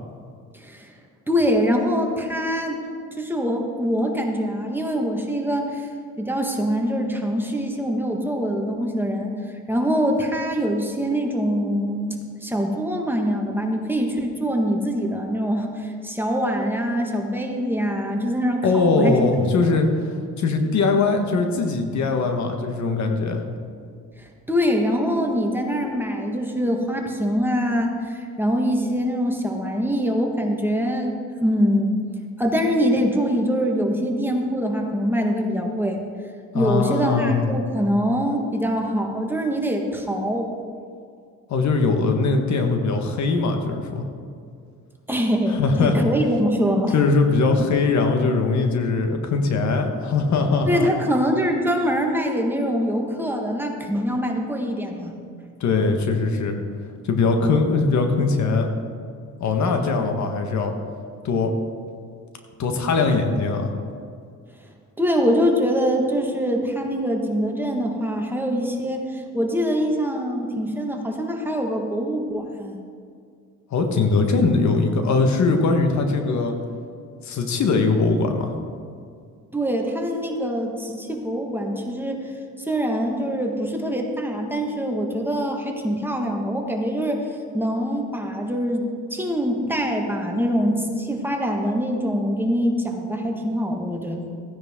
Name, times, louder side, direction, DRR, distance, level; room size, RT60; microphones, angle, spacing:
voice 1, 0.5-0.9 1.3-2.8 3.2-5.9 6.2-9.3 9.7-19.2 24.2-32.0 32.4-36.0 36.5-40.5 45.1-46.9 50.7-55.2 65.0-72.8 79.5-82.3 82.7-87.2 87.5-94.3, equal, 5° right, 1 dB, 1.6 m, -24 dB
voice 2, 18.6-23.4 36.5-37.5 41.5-44.1 45.5-46.0 46.9-50.9 55.6-56.6 57.0-58.7 59.4-60.7 61.2-61.5 62.6-63.7 73.7-76.5 77.2-78.5, left 3 dB, 70° left, 5 dB, 1.5 m, -21 dB
15.5 x 9.9 x 3.7 m, 2.2 s
cardioid pair, 90°, 30 cm